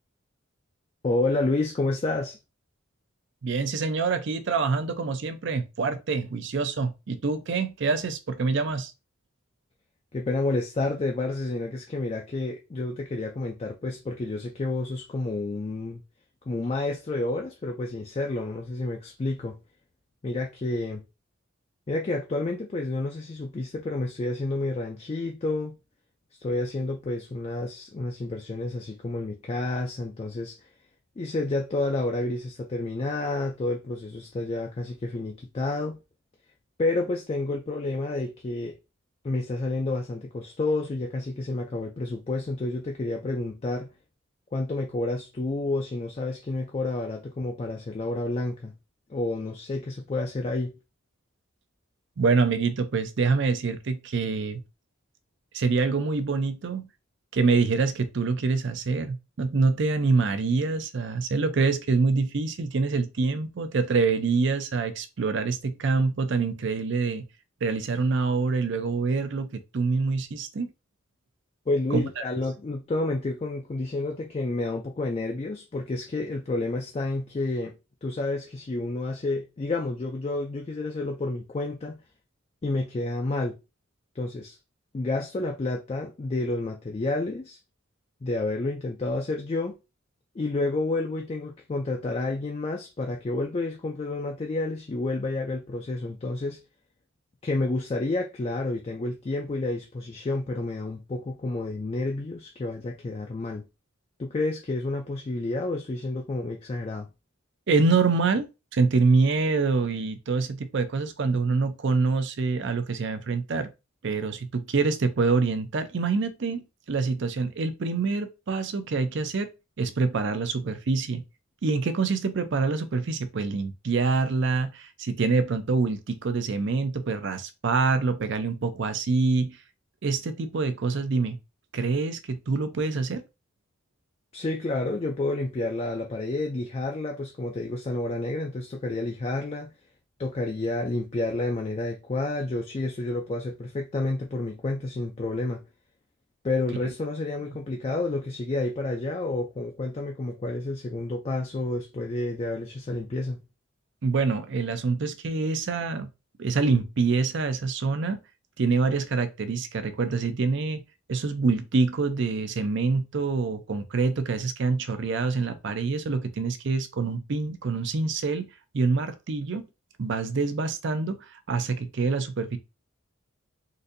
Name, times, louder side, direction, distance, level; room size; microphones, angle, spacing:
voice 1, 1.0-2.4 10.1-16.0 16.5-19.6 20.2-21.0 21.9-25.8 26.4-30.6 31.2-36.0 36.8-38.8 39.2-43.9 44.5-48.7 49.1-50.7 71.7-77.7 78.0-82.0 82.6-83.6 84.2-84.6 84.9-87.6 88.2-89.7 90.4-96.6 97.4-103.6 104.2-107.1 134.3-139.7 140.2-145.6 146.4-153.4, left 2 dB, 30° left, 0.3 m, -30 dB
voice 2, 3.4-8.9 52.2-54.6 55.5-56.9 57.3-67.2 67.6-70.7 71.9-72.2 107.7-113.7 114.0-119.5 119.8-121.2 121.6-129.6 130.0-131.4 131.7-133.2 154.0-156.1 156.4-158.2 158.6-160.8 161.1-168.5 168.7-169.6 170.0-172.6, right 4 dB, 60° right, 0.5 m, -26 dB
3.9 x 2.6 x 2.6 m
head